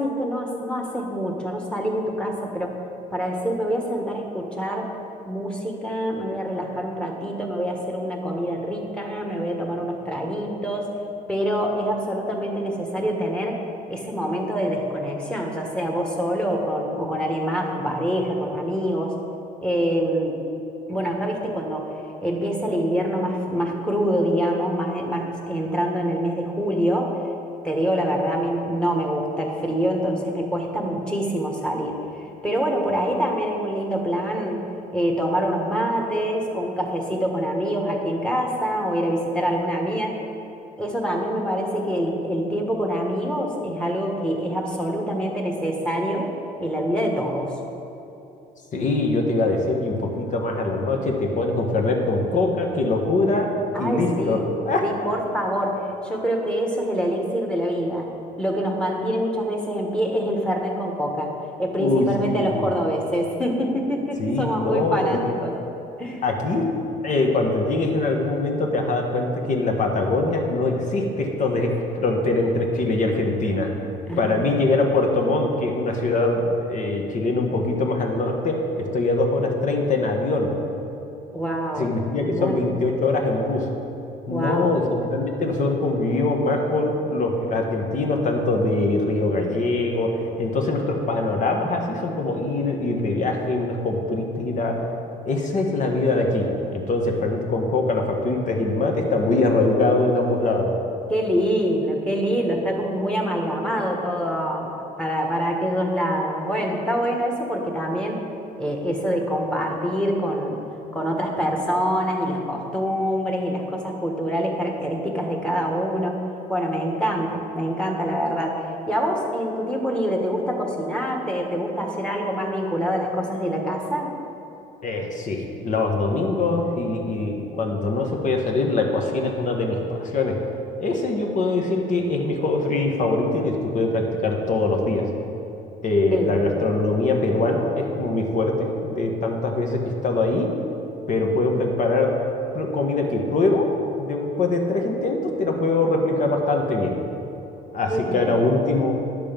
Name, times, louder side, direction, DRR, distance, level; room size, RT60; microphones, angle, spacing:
voice 1, 0.0-2.8 3.1-4.9 5.2-10.9 11.3-13.6 13.9-19.1 19.6-20.3 20.9-21.9 22.2-27.1 27.6-34.6 34.9-40.2 40.8-46.3 46.6-47.5 53.7-54.5 54.8-58.1 58.4-61.3 61.6-65.5 66.0-66.2 74.1-74.4 81.3-81.9 82.2-82.6 84.3-84.7 101.1-104.7 105.0-108.2 108.6-110.6 110.9-116.2 116.5-124.1 136.1-136.6 147.9-148.3, equal, 5° left, 0 dB, 1.5 m, -25 dB
voice 2, 48.7-53.5 53.8-54.4 54.6-54.8 61.8-62.7 64.2-65.2 66.2-66.7 67.0-73.7 74.2-80.5 81.8-83.7 84.3-94.8 95.3-96.5 96.7-100.7 124.8-130.4 130.8-135.1 135.8-140.5 141.1-142.1 142.5-143.7 144.0-147.0 147.7-148.9, left 2 dB, 50° left, 2 dB, 1.5 m, -23 dB
11.0 x 6.8 x 5.3 m, 3.0 s
cardioid pair, 110°, 17 cm